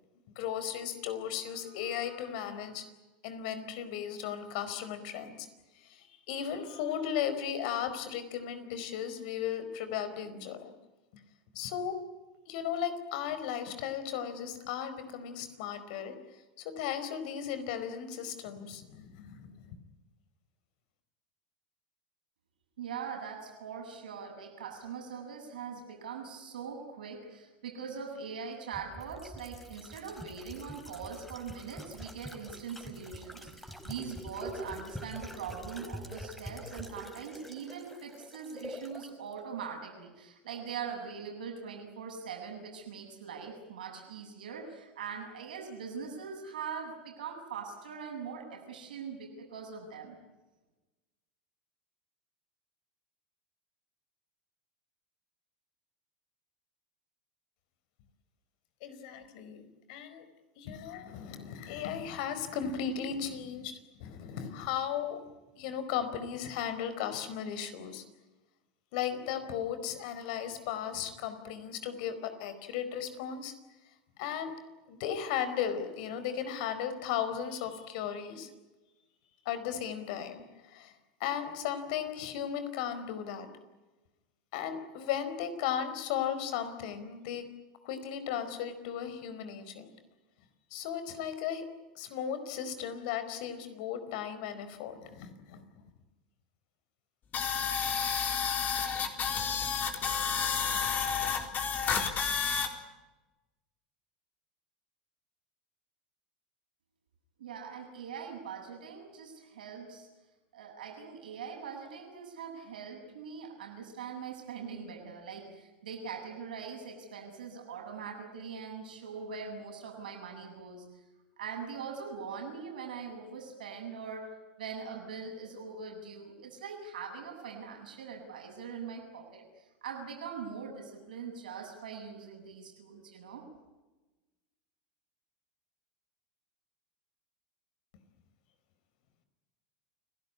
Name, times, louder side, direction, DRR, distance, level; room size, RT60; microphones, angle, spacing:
voice 1, 0.3-2.9 3.2-5.5 5.7-10.7 11.5-12.0 12.5-16.1 16.6-19.8 58.8-59.6 59.9-60.3 60.6-65.2 65.6-68.0 68.9-73.5 74.2-74.5 74.9-78.5 79.4-80.9 81.2-83.5 84.5-87.5 87.8-89.9 90.7-91.7 91.9-95.6, left 9 dB, 65° left, 10 dB, 4.8 m, -36 dB
voice 2, 22.8-50.1 107.4-110.1 110.5-121.0 121.4-124.3 124.6-133.5, right 6 dB, 80° right, 1 dB, 7.7 m, -42 dB
sound 1, 28.7-39.1 39.4-39.5, equal, 5° left, 4.3 m, -45 dB
sound 2, 97.3-102.7, left 6 dB, 35° left, 4.3 m, -30 dB
29.5 x 18.5 x 9.9 m, 1.1 s
hypercardioid pair, 95°, 5 cm